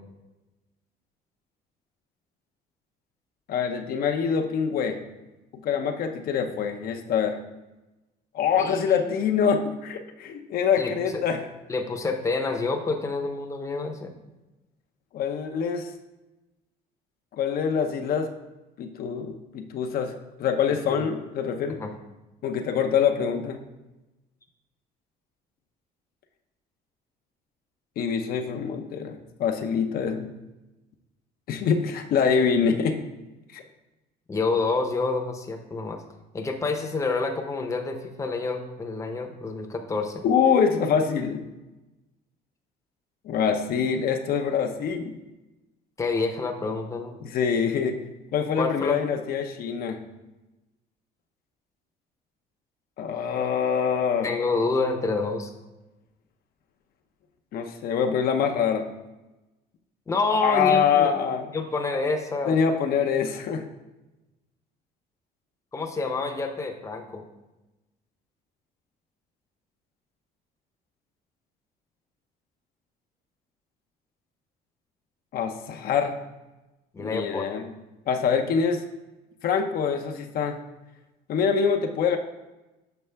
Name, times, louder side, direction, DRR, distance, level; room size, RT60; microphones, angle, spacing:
voice 1, 3.5-5.0 5.5-7.4 8.3-11.5 15.1-15.9 17.3-18.3 18.8-21.8 22.4-23.6 28.0-30.3 31.5-33.0 33.5-33.6 40.2-41.4 43.2-45.1 47.2-48.0 48.3-50.0 53.0-54.3 57.5-58.9 60.4-61.5 62.5-63.7 75.3-76.2 77.0-77.7 78.1-78.8 79.4-80.6 81.3-82.2, left 6 dB, 60° left, 5 dB, 0.6 m, -25 dB
voice 2, 8.6-9.1 10.7-10.9 11.7-14.1 20.9-21.1 21.8-21.9 34.3-36.0 36.3-40.2 46.0-47.2 48.6-49.0 54.2-55.5 60.1-61.1 61.5-62.6 65.7-67.2 76.9-77.6, left 3 dB, 20° left, 4 dB, 0.7 m, -28 dB
6.8 x 4.2 x 3.3 m, 1.1 s
cardioid pair, 110°, 17 cm